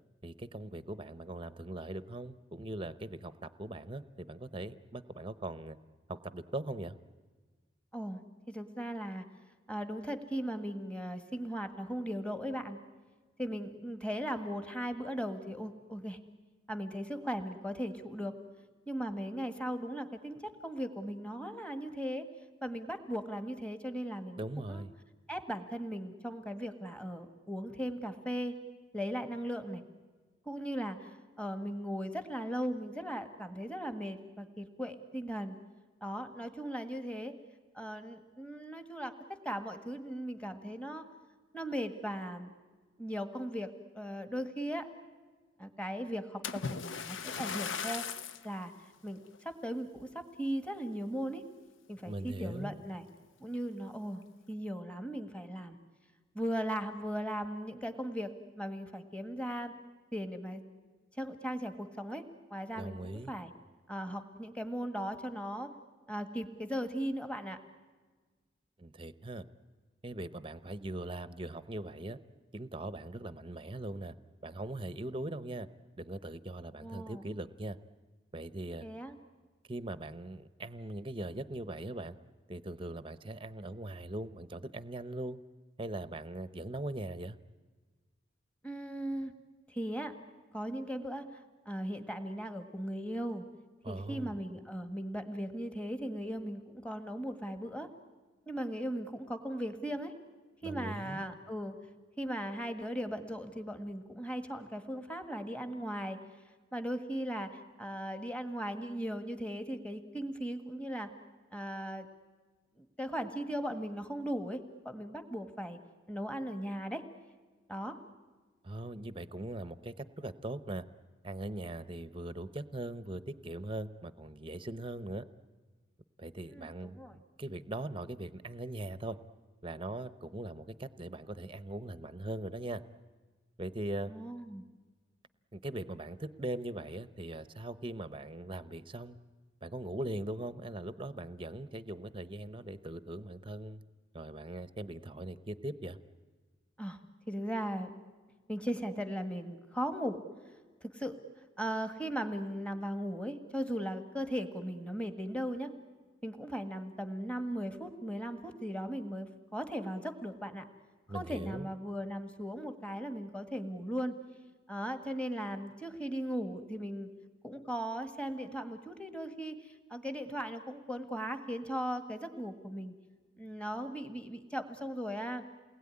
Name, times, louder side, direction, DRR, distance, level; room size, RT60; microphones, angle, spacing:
voice 1, 0.2-5.8 6.1-6.9 24.4-24.9 52.1-52.8 62.7-63.3 68.8-69.4 70.0-72.2 72.5-74.1 74.4-75.7 76.0-77.8 78.3-78.9 79.7-82.2 82.5-85.4 85.8-87.4 93.8-94.4 100.6-101.2 118.6-120.8 121.2-125.2 126.2-129.2 129.6-132.8 133.6-134.1 135.5-139.2 139.6-143.8 144.1-146.0 161.1-161.7, right 1 dB, 25° right, 14 dB, 0.8 m, -40 dB
voice 2, 8.5-9.3 9.7-12.8 13.4-16.2 16.7-18.3 18.9-22.3 22.6-24.4 24.7-24.8 25.3-28.6 28.9-29.8 30.4-35.6 36.0-37.3 37.7-41.0 41.5-42.5 43.0-44.9 45.6-48.0 48.4-51.4 51.9-53.1 53.4-54.2 54.5-55.8 56.3-59.7 60.1-60.6 61.2-62.2 62.5-63.5 63.9-65.7 66.1-67.6 76.8-77.2 78.8-79.1 88.6-89.3 89.7-90.1 90.5-93.4 93.9-97.9 98.5-100.1 100.6-101.8 102.2-106.2 106.7-111.1 111.5-112.1 112.8-115.8 116.1-117.0 117.7-118.0 126.5-127.1 134.1-134.6 146.8-147.0 147.3-147.9 148.5-150.2 150.8-151.1 151.6-155.7 156.2-160.6 161.1-164.1 164.7-167.1 167.4-172.9 173.4-175.4, equal, 5° left, 7 dB, 1.5 m, -38 dB
Splash splatter, 46.4-48.5 49.1-49.4 50.0-50.1, left 6 dB, 85° left, 0.9 m, -38 dB
28.5 x 20.5 x 9.7 m, 1.3 s
head